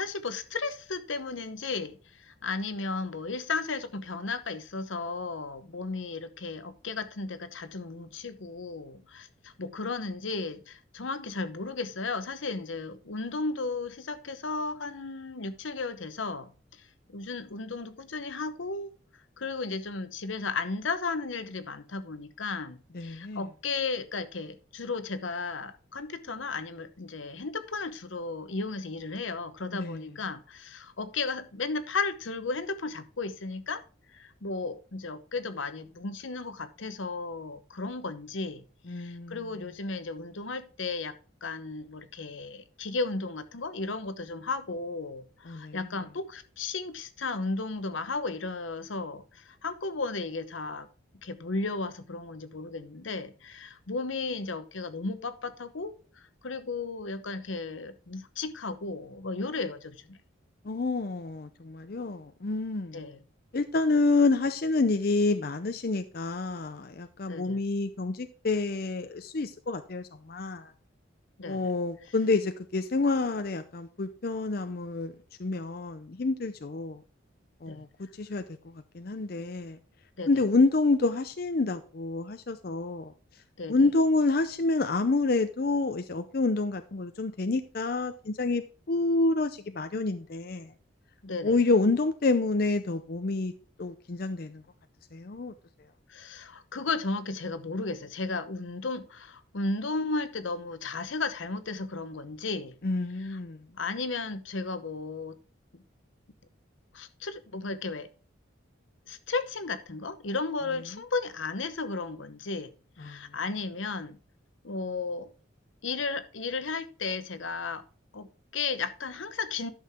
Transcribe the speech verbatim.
사실 뭐 스트레스 때문인지 아니면 뭐 일상생활에 조금 변화가 있어서 몸이 이렇게 어깨 같은 데가 자주 뭉치고 뭐 그러는지 정확히 잘 모르겠어요. 사실 인제 운동도 시작해서 한 육칠 개월 돼서 요즘 운동도 꾸준히 하고 그리고 이제 좀 집에서 앉아서 하는 일들이 많다 보니까 네. 어깨가 이렇게 주로 제가 컴퓨터나 아니면 인제 핸드폰을 주로 이용해서 일을 해요. 그러다 네. 보니까 어깨가 맨날 팔을 들고 핸드폰을 잡고 있으니까 뭐 인제 어깨도 많이 뭉치는 것 같아서 그런 건지 그리고 음. 요즘에 이제 운동할 때 약간 뭐 이렇게 기계 운동 같은 거 이런 것도 좀 하고 어 약간 네. 복싱 비슷한 운동도 막 하고 이래서 한꺼번에 이게 다 이렇게 몰려와서 그런 건지 모르겠는데 몸이 인제 어깨가 너무 빳빳하고 그리고 약간 이렇게 묵직하고 막 요래요 요즘에. 어 정말요? 음. 네. 일단은 하시는 일이 많으시니까 약간 네네. 몸이 경직될 수 있을 것 같아요 정말. 네네. 어 근데 이제 그게 생활에 약간 불편함을 주면 힘들죠. 어 네. 고치셔야 될 것 같긴 한데 근데 네네. 운동도 하신다고 하셔서 네네. 운동을 하시면 아무래도 이제 어깨 운동 같은 것도 좀 되니까 긴장이 풀어지기 마련인데 네네. 오히려 운동 때문에 더 몸이 또 긴장되는 것 같으세요? 어떠세요? 그걸 정확히 제가 모르겠어요. 제가 운동 운동할 때 너무 자세가 잘못돼서 그런 건지 음. 아니면 제가 뭐 스트레 뭔가 이렇게 왜 스트레칭 같은 거 이런 거를 네. 충분히 안 해서 그런 건지 아. 아니면 뭐 일을 일을 할 때 제가 어깨에 약간 항상 긴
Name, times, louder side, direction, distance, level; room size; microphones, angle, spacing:
voice 1, 0.0-16.5 17.1-18.9 19.4-33.8 34.1-38.6 38.9-41.1 41.4-50.9 51.2-60.2 62.9-63.2 67.3-67.6 71.4-71.7 72.0-72.1 77.7-77.9 80.2-80.4 83.6-83.9 91.2-91.6 96.1-102.8 103.2-103.4 103.7-105.4 105.7-105.8 106.9-108.1 109.1-112.7 113.0-114.2 114.6-115.3 115.8-117.8 118.1-119.7, left 3 dB, 80° left, 0.9 m, -34 dB
voice 2, 22.9-23.4 29.7-30.0 38.9-39.4 45.5-45.8 60.6-63.0 63.5-70.7 71.4-75.1 75.4-77.0 77.6-77.9 78.2-78.4 78.9-79.8 80.3-83.1 83.7-88.6 88.9-90.7 91.4-93.5 93.8-94.6 95.1-95.5 102.8-103.6 113.0-113.2, left 3 dB, 50° left, 0.6 m, -28 dB
11.5 x 6.3 x 3.6 m
head